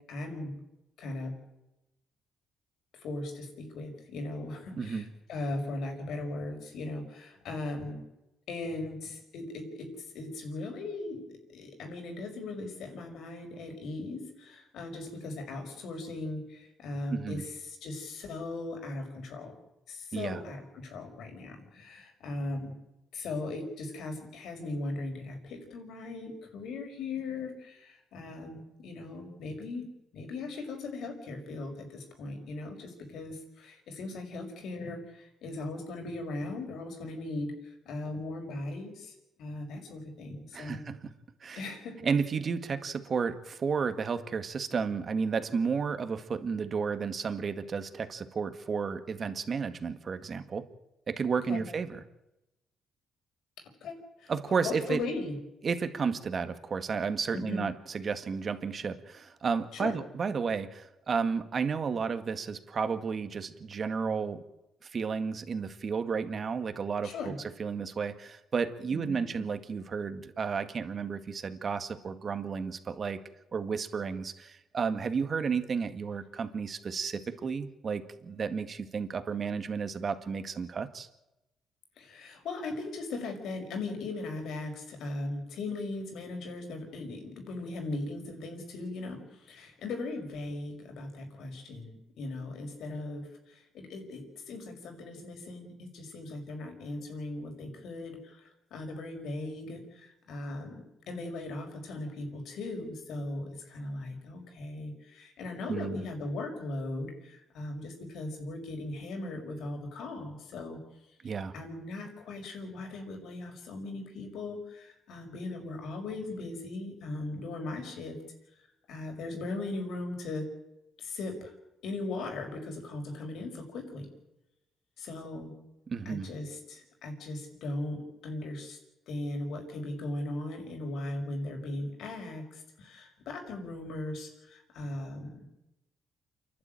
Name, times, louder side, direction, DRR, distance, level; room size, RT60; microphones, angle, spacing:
voice 1, 0.1-0.6 1.0-1.4 2.9-8.0 8.5-19.5 19.9-22.7 23.1-29.9 30.1-40.8 41.5-42.0 51.5-51.7 53.8-54.3 54.6-55.4 57.3-57.7 59.7-60.0 67.0-67.4 68.9-69.4 82.0-100.8 101.1-110.8 111.5-118.2 118.9-120.5 121.0-121.5 121.8-124.1 125.0-125.5 126.1-128.8 129.1-135.5, left 2 dB, 75° left, 4 dB, 5.8 m, -38 dB
voice 2, 4.8-5.1 17.1-17.4 20.1-20.4 40.5-41.0 41.4-41.6 42.0-50.6 51.1-52.0 54.3-55.0 55.6-64.4 64.8-67.3 67.6-73.2 73.5-81.1 105.7-106.0 111.2-111.5 125.9-126.3, right 5 dB, 45° right, 9 dB, 1.9 m, -32 dB
29.0 x 11.5 x 9.1 m, 0.92 s
cardioid pair, 90°, 0 cm